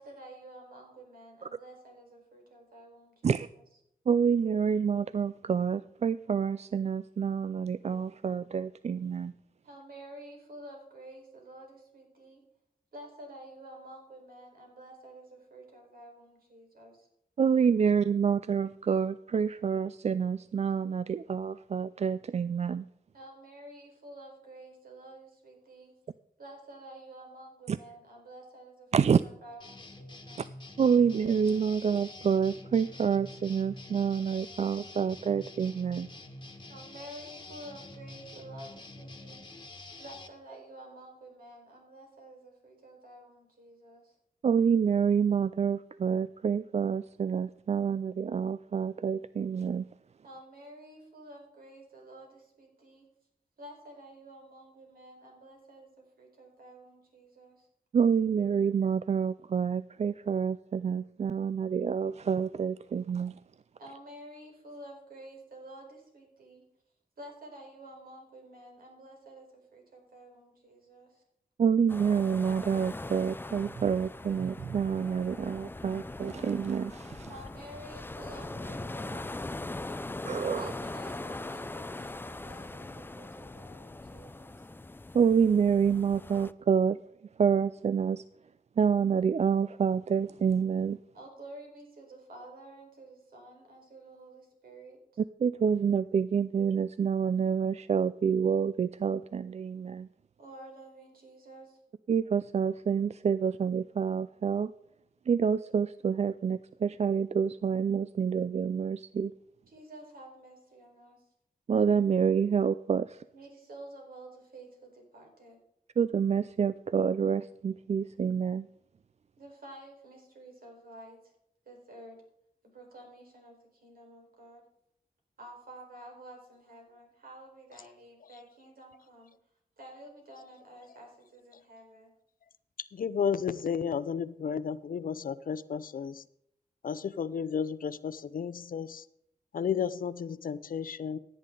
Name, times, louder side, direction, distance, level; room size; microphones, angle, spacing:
voice 1, 0.0-3.4 9.6-12.4 12.9-17.1 23.1-25.9 26.4-30.4 36.7-39.4 39.7-44.2 50.2-53.1 53.6-57.7 63.8-66.6 67.2-71.2 77.3-80.0 80.6-84.6 91.1-95.2 100.4-101.8 109.7-111.2 113.3-115.6 119.4-121.3 121.6-122.2 122.6-124.6 125.4-129.3 129.8-132.1, right 1 dB, 75° right, 4.5 m, -50 dB
voice 2, 4.1-9.3 17.4-22.8 27.7-27.8 28.9-29.2 30.4-30.5 30.8-36.1 44.4-49.8 57.9-63.4 71.6-77.3 80.2-80.7 85.1-87.0 87.4-88.2 88.8-91.0 95.4-100.1 102.1-104.7 105.3-109.3 111.7-113.2 116.0-118.7, right 7 dB, 45° right, 0.4 m, -27 dB
sound 1, 29.6-40.3, left 2 dB, 30° left, 1.7 m, -47 dB
sound 2, 71.9-86.5, left 2 dB, 15° left, 0.4 m, -41 dB
voice 3, 132.9-136.2 136.8-139.0 139.5-141.2, left 7 dB, 65° left, 0.6 m, -32 dB
16.0 x 9.3 x 3.8 m
wide cardioid pair, 80°, 15 cm